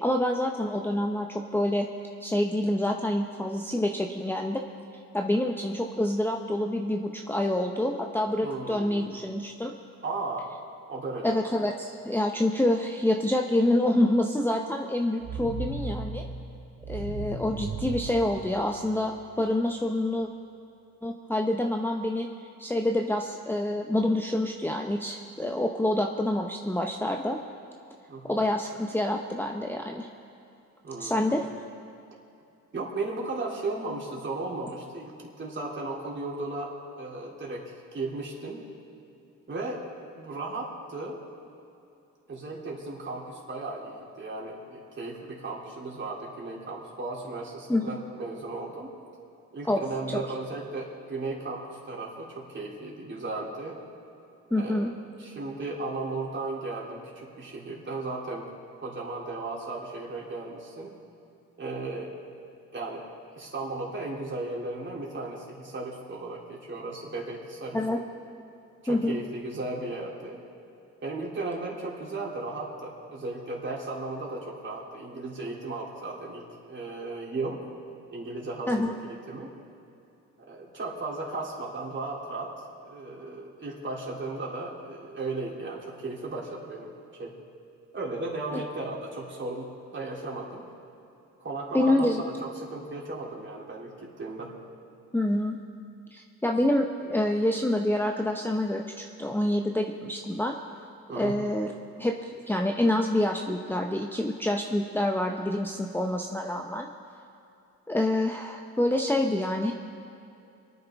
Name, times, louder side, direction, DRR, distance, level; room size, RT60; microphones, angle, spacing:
voice 1, 0.0-1.9 2.2-4.6 5.1-9.7 11.2-16.2 16.9-20.3 21.0-22.3 22.6-27.4 28.3-30.1 31.0-31.5 47.7-48.0 49.6-49.8 54.5-54.9 67.7-68.0 68.9-69.2 78.7-78.9 91.7-92.2 95.1-95.6 96.1-100.5 101.2-101.7 102.0-106.9 107.9-109.7, left 1 dB, 5° left, 1 dB, 0.7 m, -27 dB
voice 2, 8.4-9.2 10.0-10.5 10.9-11.4 28.1-28.4 30.8-31.4 32.7-36.7 37.0-38.7 39.5-39.9 40.2-41.2 42.3-48.9 49.5-53.8 54.5-54.9 55.2-58.5 58.8-60.9 61.6-62.1 62.7-63.1 63.3-68.1 68.8-70.4 71.0-77.6 78.1-78.9 79.3-79.5 80.4-82.5 82.8-86.9 87.2-87.3 87.9-90.7 91.4-94.5 101.1-101.4, right 2 dB, 40° right, -3 dB, 3.4 m, -35 dB
sound 1, 15.2-19.2, right 3 dB, 70° right, 1.2 m, -36 dB
28.5 x 9.5 x 3.5 m, 2.7 s
cardioid pair, 90°, 30 cm